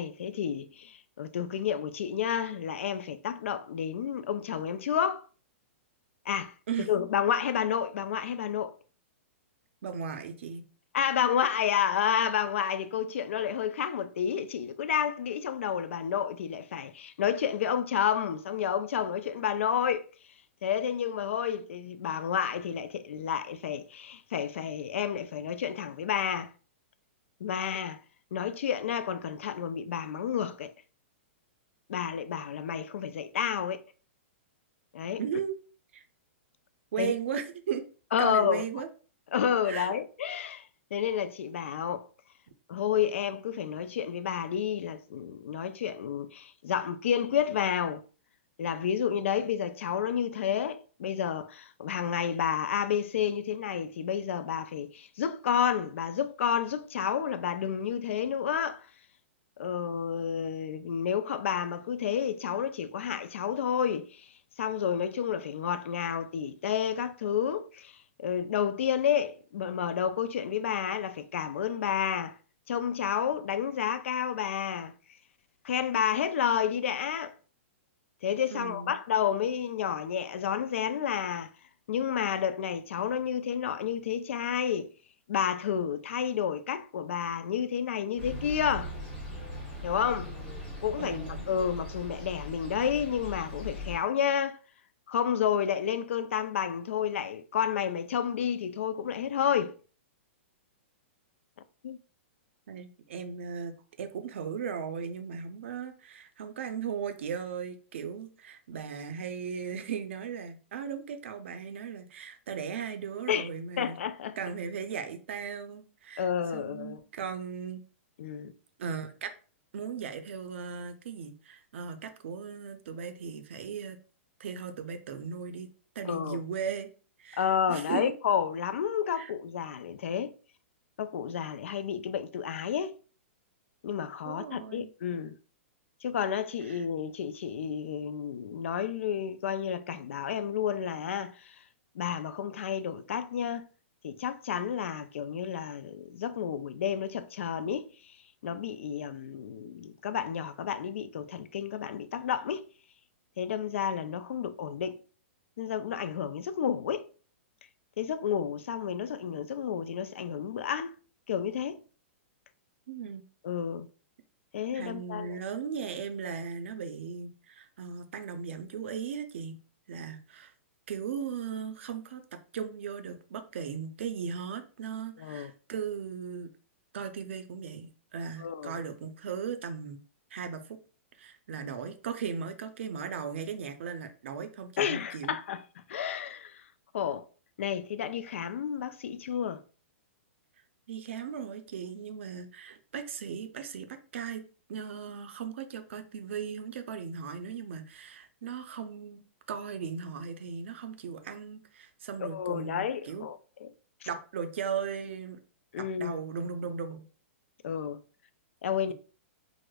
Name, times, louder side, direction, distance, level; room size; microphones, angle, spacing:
voice 1, 0.0-5.3 6.3-6.5 6.9-8.8 10.9-20.0 20.6-26.5 27.4-28.0 28.3-30.7 31.9-33.8 34.9-35.2 37.0-37.1 38.1-38.6 39.3-40.7 40.9-42.1 42.7-48.0 48.6-58.8 59.6-64.3 64.6-72.4 72.7-74.9 75.6-77.3 78.2-81.5 81.9-84.9 85.3-88.9 89.8-90.3 90.8-94.6 95.1-99.8 101.8-102.0 113.3-113.5 113.8-114.4 116.2-117.0 118.2-118.5 126.0-126.4 127.4-130.3 131.0-133.0 133.8-135.4 136.0-141.6 142.0-143.7 144.0-147.9 148.4-152.6 153.4-155.0 155.6-157.1 158.0-160.9 161.3-161.8 163.4-163.9 164.5-165.4 175.2-175.5 178.4-178.8 184.8-186.6 186.9-187.3 187.6-189.6 202.2-203.7 204.0-204.1 205.7-206.2 207.6-208.0 208.6-208.9, left 8 dB, 70° left, 0.3 m, -30 dB
voice 2, 9.8-10.7 35.2-35.6 35.9-36.0 36.9-37.8 38.2-38.9 39.7-40.0 78.5-79.0 91.0-91.5 102.7-114.0 114.4-117.8 118.8-119.3 119.7-124.0 124.4-125.7 126.0-126.9 127.2-128.2 129.1-129.3 134.3-134.9 136.7-136.8 162.9-163.2 164.7-169.6 169.9-170.5 170.9-176.5 176.9-180.0 180.3-180.8 181.2-185.4 190.9-194.4 194.7-199.2 199.5-203.3 204.1-205.4 205.8-207.1 208.9-209.0, right 7 dB, 65° right, 0.5 m, -37 dB
sound 1, 88.2-94.0, left 1 dB, 10° left, 0.7 m, -40 dB
4.7 x 2.1 x 2.2 m
hypercardioid pair, 165°, 7 cm